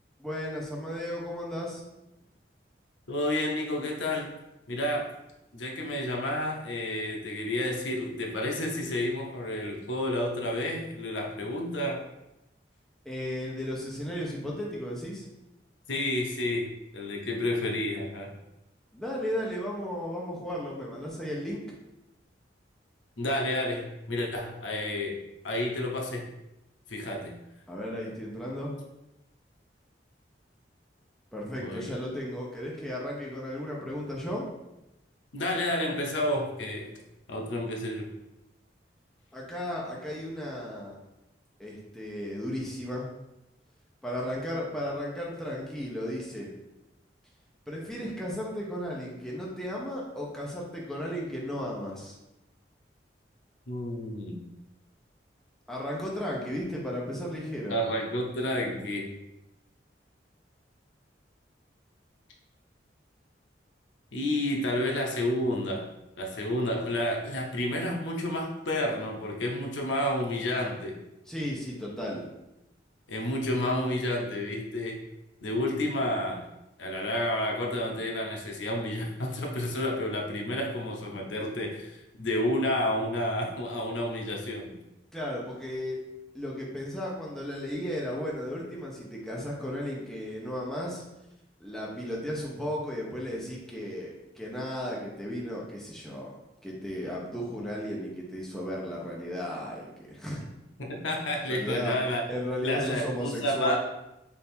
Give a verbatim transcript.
Buenas, Amadeo, ¿cómo andás? Todo bien, Nico, ¿qué tal? Mirá, ya que me llamás, eh, te quería decir, ¿te parece si seguimos con el juego de la otra vez? De las preguntas. El de los escenarios hipotéticos, ¿decís? Sí, sí, el de qué preferías. Ah. Dale, dale, vamos, vamos a jugarlo. ¿Me mandás ahí el link? Dale, dale, mira, está, eh, ahí te lo pasé, fíjate. A ver, ahí estoy entrando. Perfecto, ya Bueno. lo tengo. ¿Querés que arranque con alguna pregunta yo? Dale, dale, empezamos, que a otro empecé yo. Acá, acá hay una este, durísima. Para arrancar, para arrancar tranquilo, dice. ¿Prefieres casarte con alguien que no te ama o casarte con alguien que no amas? Mm. Arrancó tranqui, ¿viste? Para empezar ligero. Arrancó tranqui. Y tal vez la segunda, la segunda, la, la primera es mucho más perno porque es mucho más humillante, Sí, sí, total. es mucho más humillante, ¿viste? De última, a la larga o a la corta no tenés la necesidad de humillar a otra persona, pero la primera es como someterte de una a una, a una humillación. Claro, porque lo que pensaba cuando la leía era, bueno, de última, si te casas con alguien que no amás, la piloteas un poco y después le decís que, que nada, que te vino, qué sé yo, que te abdujo un alien y que te hizo ver la realidad, y que en Le realidad, la, en realidad la, la sos excusa homosexual. más.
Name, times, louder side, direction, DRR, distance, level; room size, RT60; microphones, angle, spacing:
voice 1, 0.2-1.8 13.0-15.3 18.9-21.6 27.7-28.7 31.3-34.4 39.3-41.0 41.6-43.1 44.0-46.5 47.7-52.2 55.7-57.8 71.3-72.3 85.1-86.0 86.3-91.0 91.6-96.3 96.6-100.4 101.5-102.0 102.3-103.8, equal, 5° left, -4 dB, 0.7 m, -35 dB
voice 2, 3.1-4.3 4.7-5.1 5.5-12.0 15.9-18.3 23.2-25.2 25.4-26.3 26.9-27.4 31.6-31.9 35.3-36.9 37.3-38.1 53.7-54.4 57.7-59.1 64.1-65.9 66.2-71.0 73.1-75.0 75.4-76.5 76.8-84.7 100.8-102.2 102.6-103.8, left 1 dB, 90° left, 1 dB, 0.7 m, -30 dB
3.5 x 2.7 x 4.3 m, 0.92 s
head